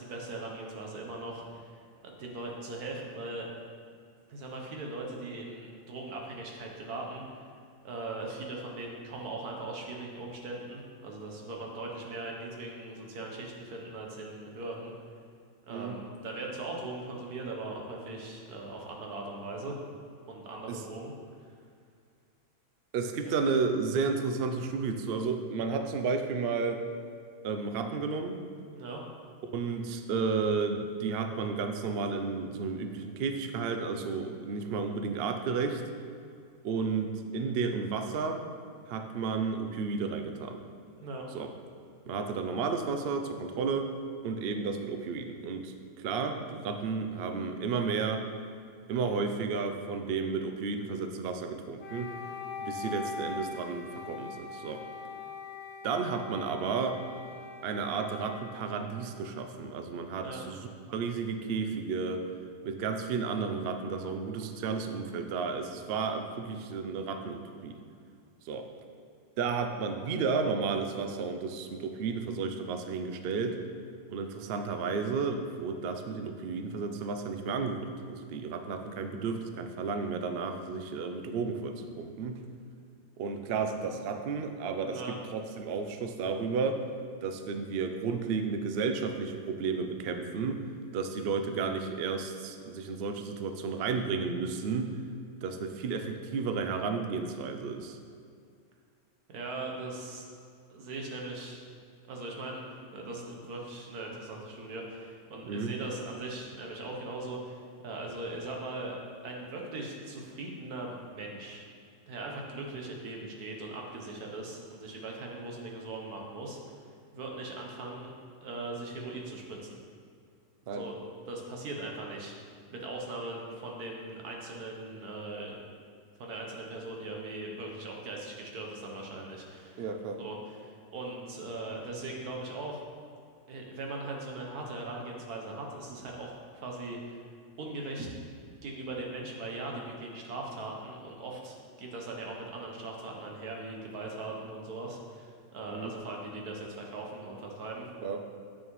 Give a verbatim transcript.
die beste Herangehensweise immer noch, den Leuten zu helfen, weil ich sag mal, viele Leute, die in Drogenabhängigkeit geraten, äh, viele von denen kommen auch einfach aus schwierigen Umständen. Also das wird man deutlich mehr in niedrigen sozialen Schichten finden als in höheren. Ähm, mhm. Da werden zwar auch Drogen konsumiert, aber häufig äh, auf andere Art und Weise und andere es, Drogen. Es gibt da eine sehr interessante Studie zu. Also man hat zum Beispiel mal ähm, Ratten genommen. Ja. Und äh, die hat man ganz normal in so einem üblichen Käfig gehalten, also nicht mal unbedingt artgerecht. Und in deren Wasser hat man Opioide reingetan. Ja. So. Man hatte dann normales Wasser zur Kontrolle und eben das mit Opioiden. Und klar, die Ratten haben immer mehr, immer häufiger von dem mit Opioiden versetzten Wasser getrunken, bis sie letzten Endes dran verkommen sind. So. Dann hat man aber eine Art Rattenparadies geschaffen. Also man hat super riesige Käfige mit ganz vielen anderen Ratten, dass auch ein gutes soziales Umfeld da ist. Es war wirklich eine Rattenutopie. So. Da hat man wieder normales Wasser und das mit Opioiden verseuchte Wasser hingestellt. Und interessanterweise wurde das mit den Opioiden versetzte Wasser nicht mehr angerührt. Also die Ratten hatten kein Bedürfnis, kein Verlangen mehr danach, sich äh, mit Drogen vollzupumpen. Und klar sind das Ratten, aber das gibt trotzdem Aufschluss darüber, dass wenn wir grundlegende gesellschaftliche Probleme bekämpfen, dass die Leute gar nicht erst sich in solche Situationen reinbringen müssen, dass eine viel effektivere Herangehensweise ist. Ja, das sehe ich nämlich, also ich meine, das ist wirklich eine interessante Studie und mhm. ich sehe das an sich nämlich auch genauso. Also ich sag mal, ein wirklich zufriedener Mensch, der einfach glücklich im Leben steht und abgesichert ist und sich über keine großen Dinge Sorgen machen muss, wird nicht anfangen, äh, sich Heroin zu spritzen. So, das passiert einfach nicht. Mit Ausnahme von den einzelnen, äh, von der einzelnen Person, die irgendwie wirklich auch geistig gestört ist, dann wahrscheinlich. Ja, klar. So. Und äh, deswegen glaube ich auch, wenn man halt so eine harte Herangehensweise hat, ist es halt auch quasi ungerecht gegenüber den Menschen, weil ja, die begehen Straftaten und oft geht das dann ja auch mit anderen Straftaten einher, wie Gewalttaten und sowas. Äh, also vor allem die, die das jetzt verkaufen und vertreiben. Ja.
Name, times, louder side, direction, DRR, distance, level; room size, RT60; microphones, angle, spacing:
voice 1, 0.0-3.5 4.3-7.5 7.8-14.9 15.7-19.8 20.3-21.1 28.7-29.0 41.0-41.3 60.2-60.4 83.8-83.9 84.9-85.2 99.3-100.3 100.7-101.6 102.1-109.0 109.2-111.6 112.1-118.1 118.4-119.8 120.7-121.0 121.2-122.3 122.7-125.6 126.2-129.9 130.2-132.8 133.5-137.2 137.5-138.1 138.6-147.9, right 2 dB, 85° right, 0 dB, 1.5 m, -40 dB
voice 2, 22.9-26.8 27.4-28.4 29.5-35.8 36.6-38.4 38.9-40.6 41.3-41.5 42.1-43.9 44.2-48.3 48.9-52.1 52.6-54.8 55.8-57.0 57.6-62.2 62.6-67.8 68.5-68.7 69.4-73.6 74.1-82.4 83.2-85.0 85.3-86.8 87.2-90.6 90.9-95.0 95.4-98.0 105.4-105.7 120.7-120.9 129.8-130.2 145.7-145.9 148.0-148.2, right 5 dB, 65° right, 6 dB, 0.6 m, -32 dB
Wind instrument woodwind instrument, 51.8-59.8, left 4 dB, 65° left, 0.6 m, -43 dB
8.6 x 6.2 x 3.1 m, 2.2 s
omnidirectional pair, 1.6 m